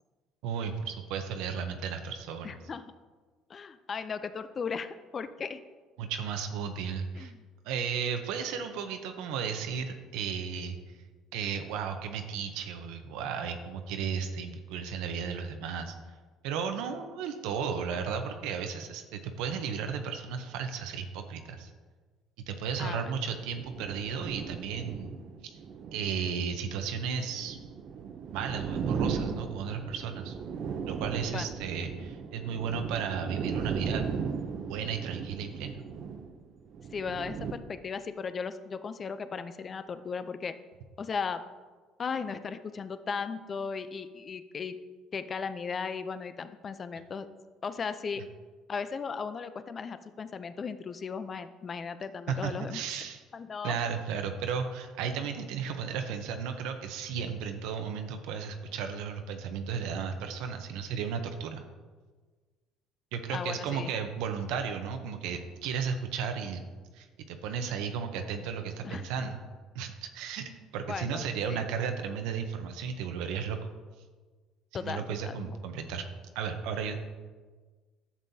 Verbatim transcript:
Uy, por supuesto, leer la mente de las personas. Ay, no, qué tortura. ¿Por qué? Mucho más útil. Eh, puede ser un poquito como decir, eh, que, wow, qué metiche, o guau, y cómo quiere este, inmiscuirse en la vida de los demás. Pero no del todo, la verdad, porque a veces este, te puedes librar de personas falsas e hipócritas. Y te puedes Ah, ahorrar bueno. mucho tiempo perdido y también eh, situaciones malas o engorrosas, ¿no? Con otras personas. Lo cual es, Bueno, este, es muy bueno para vivir una vida buena y tranquila y plena. sí, bueno, esa perspectiva sí, pero yo, los, yo considero que para mí sería una tortura porque, o sea, ay, no estar escuchando tanto y, y, y- y qué calamidad y bueno, y tantos pensamientos. O sea, sí, a veces a uno le cuesta manejar sus pensamientos intrusivos, ma- imagínate también los de los demás. Ah, no. Claro, claro, pero ahí también te tienes que poner a pensar, no creo que siempre, en todo momento, puedas escuchar los, los pensamientos de las demás personas, si no sería una tortura. Yo creo Ah, que es bueno, como sí. que voluntario, ¿no? Como que quieres escuchar y, y te pones ahí como que atento a lo que está pensando, porque si no Bueno, sería una sí. carga tremenda de información y te volverías loco, si no lo Total, pudieses total. com- completar. A ver, ahora yo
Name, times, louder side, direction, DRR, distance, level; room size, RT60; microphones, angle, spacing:
voice 1, 0.4-2.6 6.0-7.3 7.6-10.8 11.3-15.9 16.4-21.7 22.5-25.5 25.9-27.6 28.3-30.4 30.9-34.1 34.7-35.8 52.3-53.2 53.6-61.7 63.1-66.6 66.9-69.4 69.7-70.4 70.7-73.6 74.8-76.1 76.3-77.0, right 6 dB, 85° right, 6 dB, 0.7 m, -34 dB
voice 2, 2.4-2.9 3.5-5.6 7.1-7.5 22.8-23.1 31.3-31.5 31.8-31.9 36.9-40.6 41.0-41.4 42.0-44.8 45.1-47.3 47.6-48.2 48.7-52.8 53.3-53.8 63.3-63.9 68.8-69.1 70.9-71.6 74.7-75.6, left 5 dB, 35° left, 12 dB, 0.4 m, -36 dB
sound 1, 23.3-37.5, right 6 dB, 50° right, 0.6 m, -37 dB
11.0 x 7.5 x 2.7 m, 1.4 s
cardioid pair, 115°, 0 cm